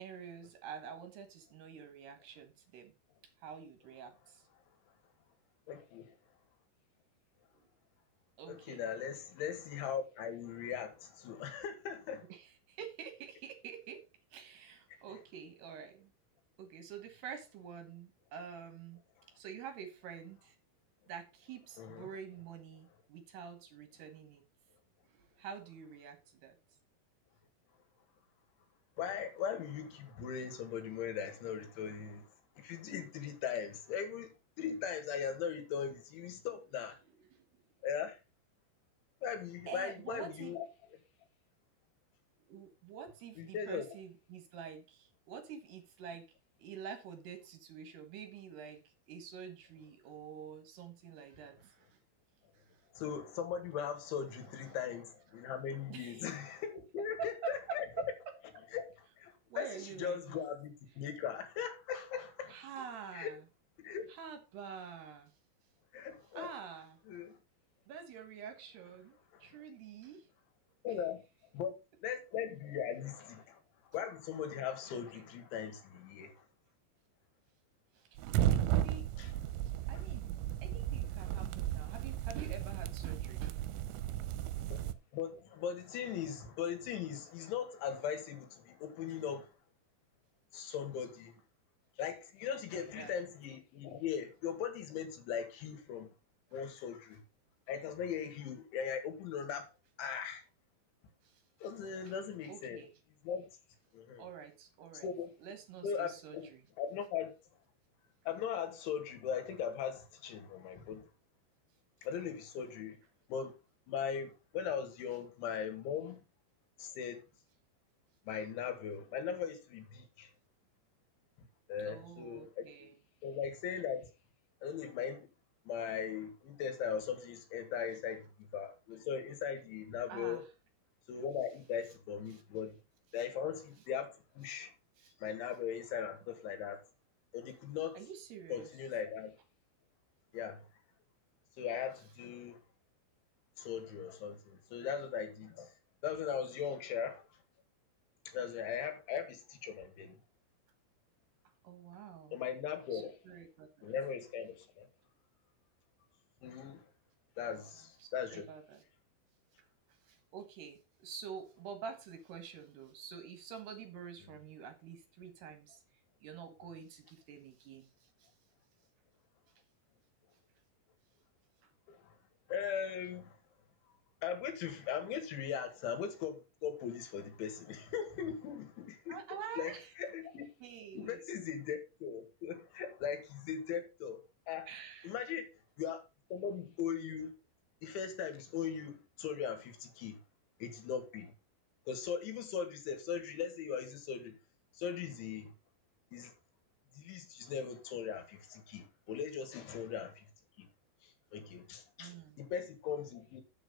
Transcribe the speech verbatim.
areas, and I wanted to know your reaction to them, how you'd react. Okay. Okay, now Okay. let's let's see how I will react to. Okay, all right. Okay, so the first one, um, so you have a friend that keeps Mhm. borrowing money without returning it. How do you react to that? Why why will you keep borrowing somebody money that is not returning it? If you do it three times, every three times and you have not returned it, you will stop now. Yeah? Why will you why Eh, but why will what if you what if the instead of person is like, what if it's like a life or death situation, maybe like a surgery or something like that? so somebody will have surgery three times in how many years? Why are Person should you like just go and this? meet his maker. Ha, haba, ah, that's your reaction, truly. Yeah. But let's let's be realistic. Why would somebody have surgery three times in a year? Maybe, I mean, anything can happen now. Have you have you ever had surgery? But but the thing is but the thing is it's not advisable to be opening up somebody. Like you know, to get three Yeah. times a a year, your body is meant to like heal from one surgery and it has not yet healed, and you open another. Ah, doesn't doesn't make sense. Okay. It's not. Mhm. All right. All So right. Let's not so say I've, surgery. I've not had I've not had surgery, but I think I've had stitching on my body. I don't know if it's surgery, but my when I was young, my mom said my navel my navel used to be big. Uh, so Oh, I think okay. it was like saying that I don't know if my my intestine or something used to enter inside the liver, no, sorry, inside the Ah, navel. So when I eat, I used to vomit blood. That if I want to eat, they have to push my navel inside and stuff like that. But they could not are you continue serious? like that. Yeah. So I had to do surgery or something. So that's what I did. That was when I was young, sure. That was when I have I have a stitch on my belly. Oh, On wow. my navel, Sorry about the that. navel is kind of small. So that's that's Sorry just about that. Okay. So, but back to the question though. So, if somebody borrows from you at least three times, you're not going to give them again. um I'm going to I'm going to react now. I'm going to call call police for the person. Ah, ah. Like the person Hey. is a debtor. Like he's a debtor. Ah, imagine you are somebody owe you the first time is owing you two hundred and fifty k, they did not pay. Because so even surgery sef, surgery, let's say you are using surgery, surgery is a is the least is not even two hundred and fifty k, but let's just say two hundred and fifty k. Okay, the Mm. person comes again.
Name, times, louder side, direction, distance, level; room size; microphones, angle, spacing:
voice 1, 0.0-2.9 3.4-4.4 8.4-8.8 12.3-14.1 14.3-16.1 16.6-19.0 19.4-20.6 21.1-24.4 25.1-26.6 37.0-37.4 39.7-40.6 42.5-46.3 46.6-52.0 52.5-52.8 54.7-54.8 55.9-56.4 57.2-58.4 59.5-60.4 62.5-63.4 64.1-65.3 66.4-67.0 67.9-70.3 74.9-75.2 77.9-79.1 79.9-80.3 80.6-83.9 92.7-93.1 101.2-101.4 102.1-102.2 102.4-102.9 104.2-105.1 105.4-106.6 121.8-123.0 130.1-130.5 132.3-132.4 135.0-135.1 137.9-138.7 151.6-152.4 152.9-153.9 157.4-158.8 160.0-165.8 166.2-168.3 179.1-179.9 180.6-181.3 184.7-185.1 202.0-202.4, right 7 dB, 70° right, 3.2 m, -48 dB
voice 2, 5.7-6.1 8.5-12.3 21.8-22.1 29.0-32.3 32.6-37.0 37.8-38.2 39.2-40.7 43.4-43.9 53.0-57.9 58.7-62.6 63.1-63.3 63.8-64.1 65.9-66.5 67.1-67.4 70.8-71.2 71.5-71.8 72.0-73.6 73.9-76.3 79.2-79.3 84.7-84.9 85.1-89.5 90.5-91.3 92.0-96.1 96.5-97.2 97.7-99.7 100.0-100.4 101.6-102.9 103.2-103.5 103.9-104.3 105.0-105.3 105.8-106.5 106.8-107.3 108.3-111.1 112.0-113.0 113.3-113.5 113.9-116.2 116.8-117.2 118.3-120.3 121.7-122.7 123.2-124.1 124.6-125.3 125.7-130.4 131.1-132.7 133.1-134.7 135.2-136.8 137.3-138.0 138.5-139.4 140.3-140.7 141.6-142.6 143.6-145.7 146.0-147.2 148.3-150.2 152.3-153.1 153.8-154.9 156.4-156.9 157.4-158.5 171.9-172.1 172.5-173.4 174.2-179.2 179.6-180.5 180.9-184.2 184.5-184.7 185.0-185.5 185.8-186.0 186.3-187.3 187.8-190.2 190.6-191.3 191.9-194.4 194.8-195.5 196.1-196.3 197.0-200.3 200.6-200.7 201.0-203.4, left 8 dB, 80° left, 3.9 m, -39 dB
sound 1, 78.2-84.9, right 12 dB, 85° right, 3.1 m, -34 dB
7.5 x 7.1 x 5.2 m
omnidirectional pair, 5.5 m